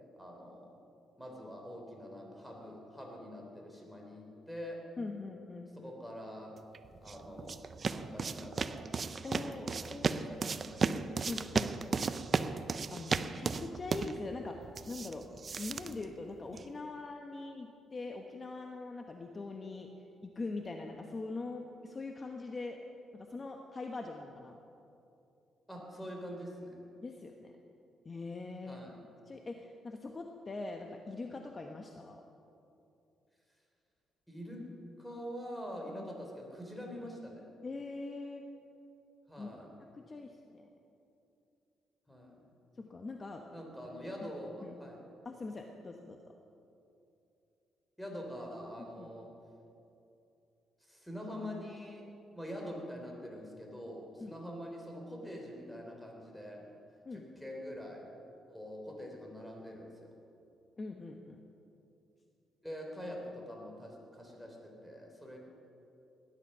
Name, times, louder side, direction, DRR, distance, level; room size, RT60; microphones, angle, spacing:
voice 1, 0.2-0.7 1.2-4.9 5.8-6.6 7.0-8.9 9.3-12.5 25.7-26.7 28.7-29.0 34.3-34.6 35.0-37.5 39.3-39.7 42.1-42.5 43.5-45.0 48.0-49.4 50.8-56.7 57.1-58.1 58.5-60.2 62.6-65.4, equal, 5° left, 0 dB, 3.6 m, -45 dB
voice 2, 5.0-5.9 9.2-10.3 11.3-11.7 12.9-14.6 14.9-15.2 15.6-19.9 20.2-22.8 23.1-24.6 27.0-27.5 28.0-28.9 29.3-32.2 37.6-38.4 39.4-39.5 39.9-40.7 42.8-43.4 44.6-44.7 45.2-46.2 49.0-49.1 54.2-54.6 57.1-57.2 60.8-61.4, left 3 dB, 30° left, 3 dB, 1.0 m, -42 dB
Footsteps - sneakers on concrete (running), 6.7-16.8, right 5 dB, 40° right, 0.5 m, -35 dB
18.5 x 11.5 x 5.6 m, 2.7 s
cardioid pair, 90°, 0 cm